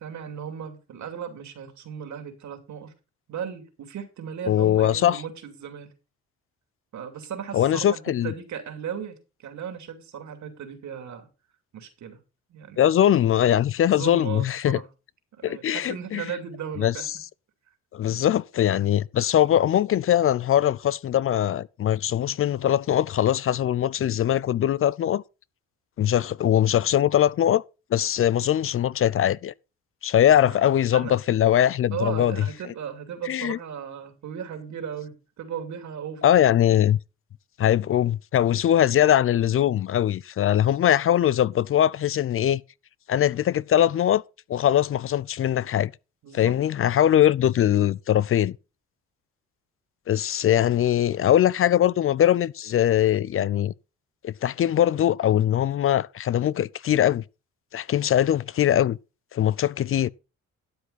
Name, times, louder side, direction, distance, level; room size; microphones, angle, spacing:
voice 1, 0.0-2.9 3.3-5.9 6.9-11.3 11.7-12.2 12.5-12.9 13.8-14.8 15.4-17.1 30.4-30.6 30.9-31.1 31.9-36.3 46.2-46.5, right 8 dB, 70° right, 2.8 m, -36 dB
voice 2, 4.5-5.2 7.5-8.3 12.8-14.8 15.4-16.3 16.8-16.9 17.9-25.2 26.0-27.6 27.9-29.5 30.0-32.7 33.3-33.6 36.2-37.0 37.6-42.6 43.1-44.2 44.5-45.9 46.3-48.6 50.1-53.7 54.2-57.2 57.7-59.0 59.3-60.1, left 11 dB, 45° left, 0.4 m, -21 dB
12.5 x 8.3 x 4.1 m
cardioid pair, 90°, 30 cm